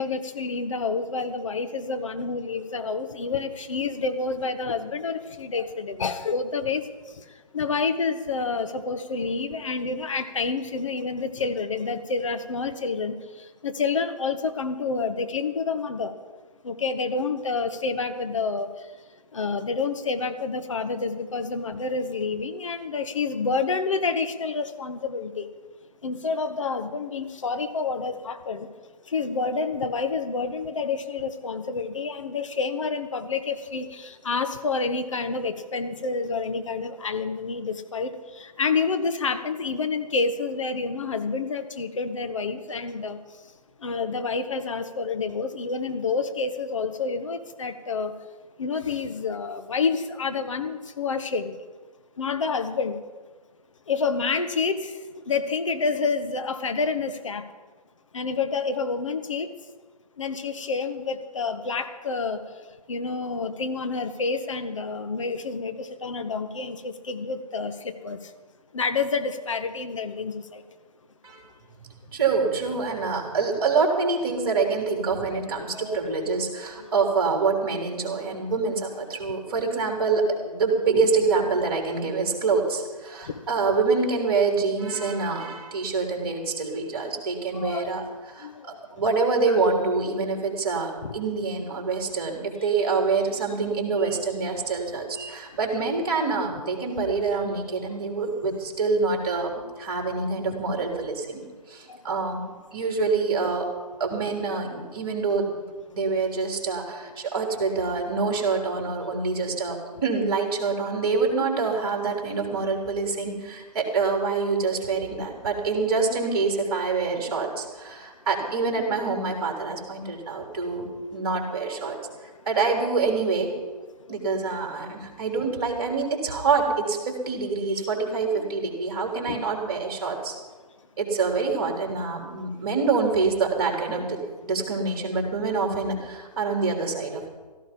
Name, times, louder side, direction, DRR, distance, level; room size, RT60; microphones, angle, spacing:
voice 1, 0.0-6.8 7.2-7.3 7.5-16.1 16.6-18.7 19.3-25.5 26.0-28.7 29.1-43.2 43.8-48.1 48.6-51.6 52.2-53.0 53.9-57.5 58.1-59.5 60.2-62.4 62.9-68.2 68.7-70.6 75.5-76.4 76.8-76.9 83.3-83.4 87.5-87.9 88.4-88.8 91.0-91.1 101.9-102.0 129.3-129.4, left 4 dB, 50° left, 7 dB, 1.3 m, -28 dB
voice 2, 72.1-99.5 99.8-101.4 101.7-102.4 102.7-103.7 104.0-105.5 105.9-122.0 122.5-123.5 124.1-130.4 131.0-137.3, right 4 dB, 35° right, 2 dB, 3.4 m, -26 dB
16.5 x 14.0 x 5.4 m, 1.3 s
figure-of-eight pair, 140°, 20 cm